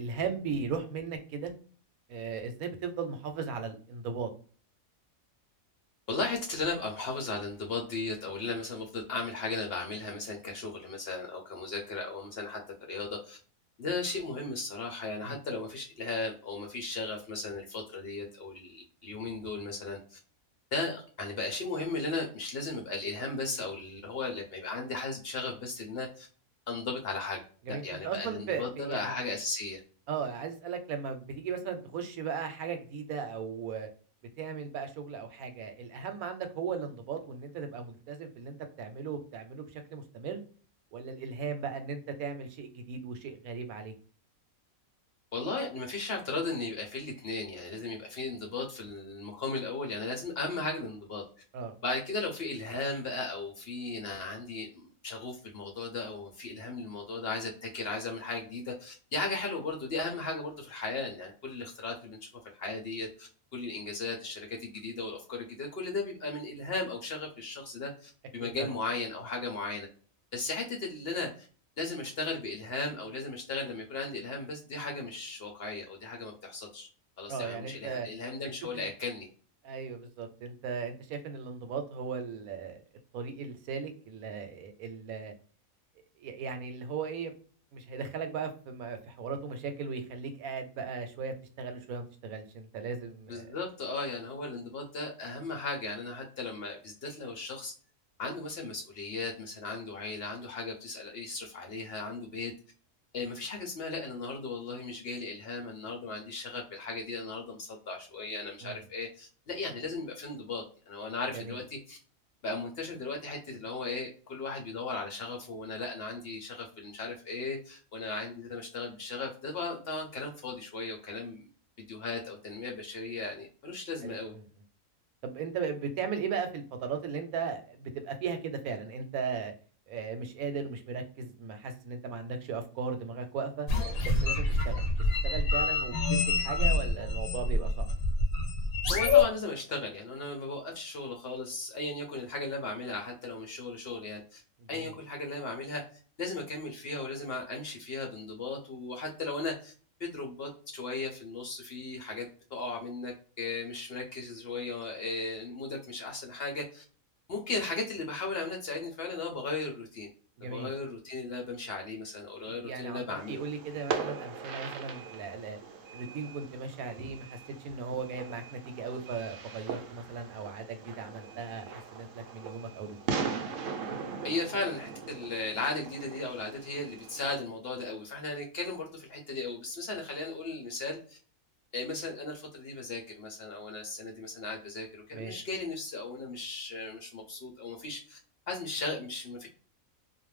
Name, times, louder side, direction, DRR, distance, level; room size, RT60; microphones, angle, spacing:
voice 1, 0.0-1.5 2.1-4.3 15.2-15.4 27.7-29.1 30.1-33.9 34.4-40.4 40.9-43.9 51.5-51.7 68.4-68.7 77.3-78.1 78.7-78.9 79.6-82.8 83.1-85.3 86.2-87.3 87.7-93.5 108.6-108.8 111.3-111.6 124.0-124.4 125.2-129.5 129.9-133.7 134.0-137.9 144.6-144.9 160.4-160.7 162.5-165.6 165.9-173.2 185.1-185.3, right 5 dB, 90° right, 7 dB, 1.1 m, -37 dB
voice 2, 6.1-12.6 12.9-13.4 13.8-20.2 20.7-26.3 26.7-27.4 27.7-29.8 45.3-51.2 51.8-69.9 70.3-71.5 71.8-76.9 77.2-79.3 93.3-97.7 98.2-102.5 103.1-112.0 112.4-121.5 121.8-124.3 138.9-144.4 144.7-145.8 146.2-149.7 150.0-156.8 157.3-160.1 160.4-163.4 174.2-181.2 181.7-188.2 188.5-189.5, left 3 dB, 60° left, 1 dB, 0.7 m, -36 dB
sound 1, 133.7-139.2, left 3 dB, 90° left, 1.1 m, -26 dB
Fireworks, 163.2-177.4, right 5 dB, 70° right, 0.9 m, -40 dB
2.5 x 2.1 x 3.1 m, 0.41 s
omnidirectional pair, 1.5 m